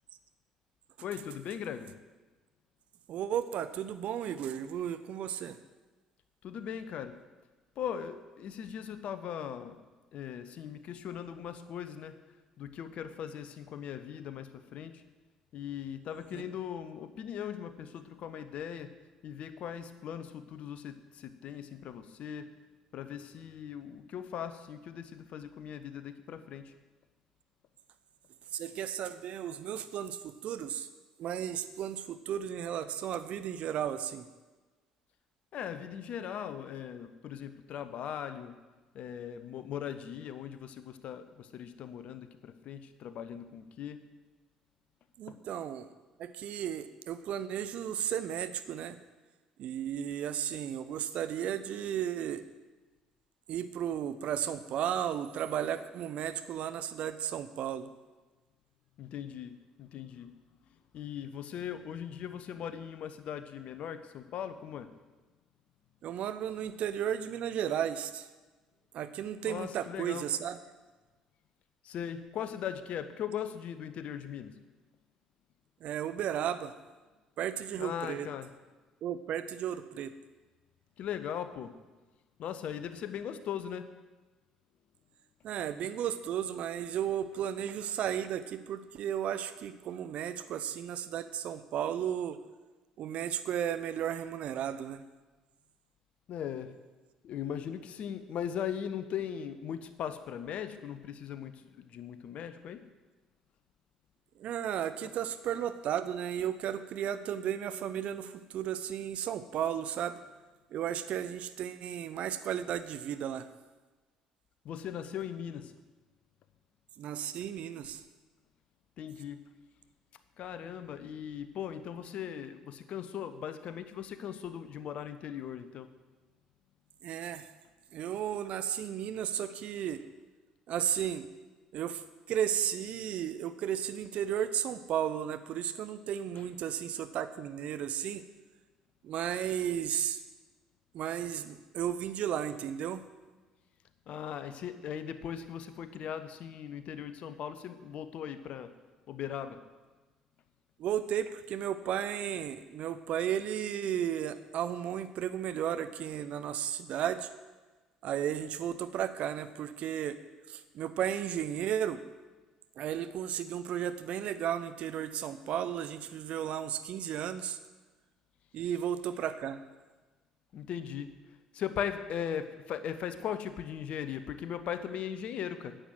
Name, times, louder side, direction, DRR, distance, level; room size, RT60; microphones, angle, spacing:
voice 1, 1.0-1.9 6.4-7.2 7.8-9.8 10.1-12.1 12.6-15.0 15.5-18.9 19.2-21.0 21.2-22.5 22.9-26.6 35.5-38.5 38.9-44.0 59.0-60.3 60.9-64.9 69.4-70.2 71.9-74.5 77.8-78.5 81.0-81.7 82.4-83.9 96.3-96.7 97.2-101.5 101.9-102.8 114.6-115.7 119.0-119.4 120.4-125.9 144.1-148.7 149.1-149.6 170.5-171.1 171.5-175.8, left 9 dB, 55° left, 11 dB, 0.9 m, -39 dB
voice 2, 3.1-5.6 16.3-16.5 28.5-30.9 31.2-34.3 45.2-45.9 46.2-49.0 49.6-52.4 53.5-57.9 66.0-68.3 68.9-70.7 75.8-76.7 77.4-78.3 79.0-80.1 85.4-92.4 93.0-95.0 104.4-110.2 110.7-113.5 117.0-118.0 127.0-127.5 127.9-130.0 130.7-131.3 131.7-132.0 132.3-138.2 139.0-140.2 140.9-143.0 150.8-157.3 158.0-160.2 160.5-162.0 162.8-167.6 168.5-169.6, right 9 dB, 55° right, 11 dB, 0.8 m, -34 dB
9.9 x 8.1 x 7.6 m, 1.2 s
hypercardioid pair, 50°, 3 cm